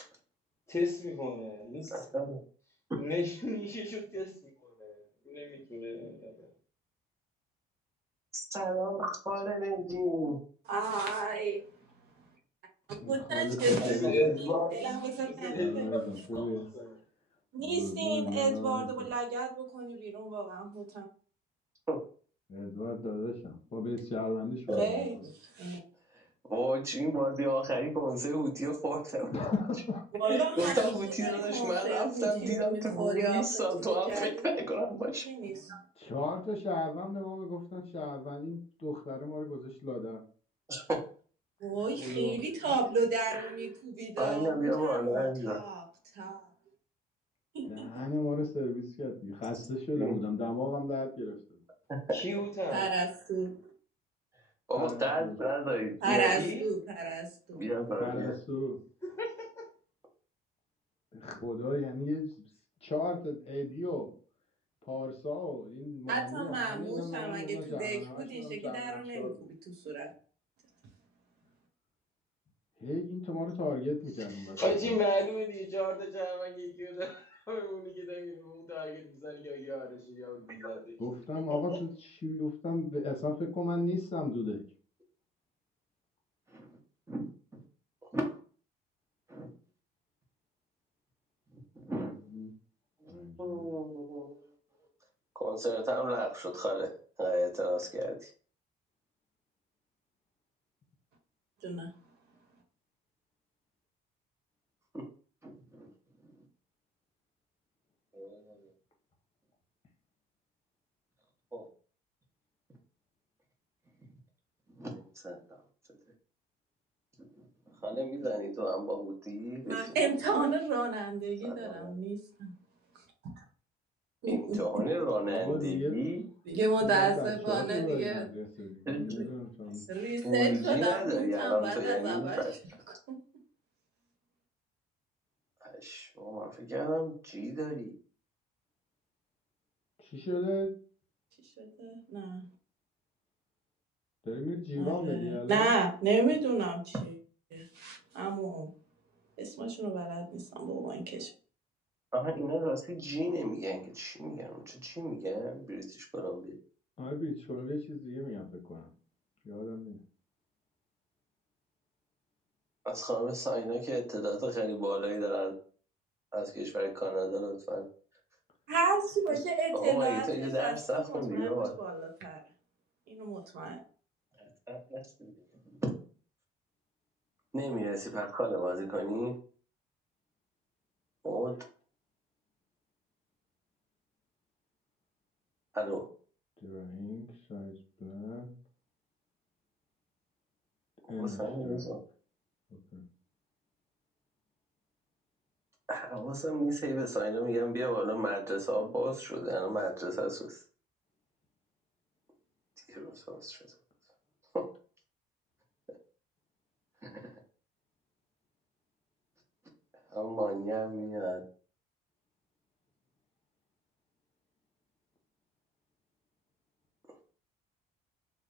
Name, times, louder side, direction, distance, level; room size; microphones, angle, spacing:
voice 1, 0.7-1.9 3.0-4.3 4.8-5.0 5.2-6.3 13.8-14.8 15.3-16.9 52.1-52.9 56.3-56.6 59.0-59.7 74.4-81.0 81.5-81.8, left 1 dB, 15° left, 1.1 m, -35 dB
voice 2, 1.9-2.4 8.3-10.4 13.7-14.2 21.9-22.0 24.7-24.9 26.1-26.2 26.5-29.3 30.3-35.2 40.7-41.0 43.3-43.5 44.2-45.6 49.5-49.6 50.0-50.1 51.9-52.0 54.7-56.3 57.5-58.3 80.6-80.7 86.5-86.7 87.1-87.3 88.1-88.3 89.3-89.5 91.8-92.2 93.0-94.4 95.4-96.9 97.2-98.3 105.4-105.9 108.1-108.7 111.5-111.7 114.8-115.4 117.2-117.4 117.8-120.2 121.4-121.9 124.3-126.2 128.9-129.2 130.2-132.5 135.6-137.9 152.1-156.5 162.8-165.5 166.3-167.9 169.7-171.7 174.4-175.3 177.5-179.3 181.2-181.5 185.7-186.0 191.1-192.0 195.9-200.6 202.9-203.6 204.5-204.6 207.0-207.3 210.1-211.4, right 1 dB, 15° right, 1.1 m, -33 dB
voice 3, 10.7-11.6 13.1-14.1 14.4-15.9 17.5-21.0 24.8-25.1 25.5-25.8 30.2-30.9 31.2-34.4 35.2-35.8 41.6-45.8 46.1-46.4 47.5-47.9 52.7-53.6 56.0-57.6 66.1-69.3 69.8-70.1 101.6-101.9 119.6-122.5 123.2-123.4 124.2-124.8 126.5-128.2 129.2-129.3 129.9-132.4 133.1-133.2 141.6-142.4 144.8-147.1 147.5-148.7 149.4-151.3 168.7-172.4 173.1-173.8, right 4 dB, 75° right, 1.0 m, -33 dB
voice 4, 13.0-14.1 15.5-16.7 17.6-19.1 22.5-25.1 29.3-30.0 36.0-40.2 41.7-42.4 47.6-51.6 54.8-55.4 58.0-58.8 61.1-62.3 62.8-64.1 64.8-69.4 72.8-74.9 81.0-84.6 92.3-92.5 93.1-93.7 125.3-126.0 126.8-129.8 140.0-140.7 144.2-145.7 157.0-158.9 159.4-160.0 186.6-187.7 188.0-188.5 191.1-191.9 192.9-193.0, left 2 dB, 35° left, 1.0 m, -36 dB
3.2 x 2.2 x 3.9 m
cardioid pair, 110°, 17 cm